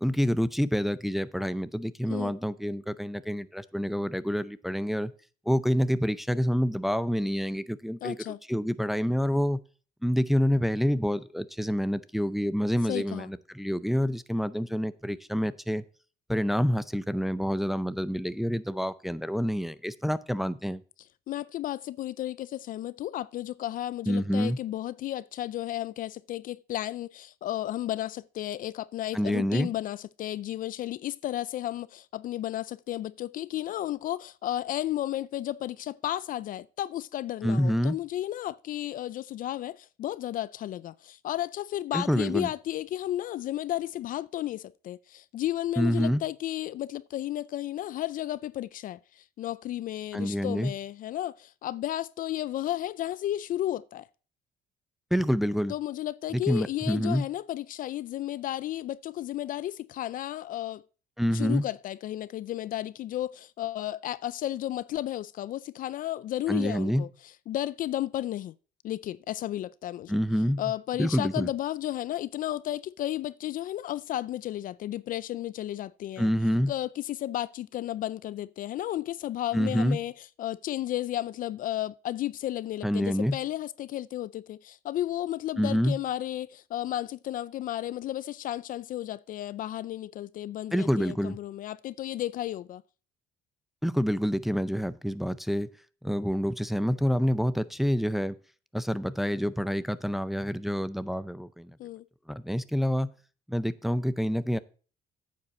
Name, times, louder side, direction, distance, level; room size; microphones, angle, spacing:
voice 1, 0.0-5.1 5.5-8.2 8.5-9.6 10.0-15.8 16.3-20.8 24.1-24.6 29.1-29.7 37.4-38.0 41.9-42.5 45.8-46.2 50.1-50.7 55.1-55.7 56.3-57.2 61.2-61.7 66.5-67.0 70.1-70.6 71.0-71.5 76.2-76.7 79.5-80.0 82.8-83.4 85.6-86.0 90.7-91.4 93.8-95.7 96.0-98.3 98.7-101.8 102.3-103.1 103.5-104.6, equal, ahead, 0.5 m, -27 dB
voice 2, 8.0-8.4 12.9-13.3 21.3-54.1 55.7-60.8 61.3-67.1 67.5-68.5 68.8-70.2 70.6-76.3 76.7-80.1 80.4-92.8 101.8-102.1, left 13 dB, 55° left, 0.4 m, -33 dB
9.3 x 7.7 x 4.2 m
cardioid pair, 110°, 17 cm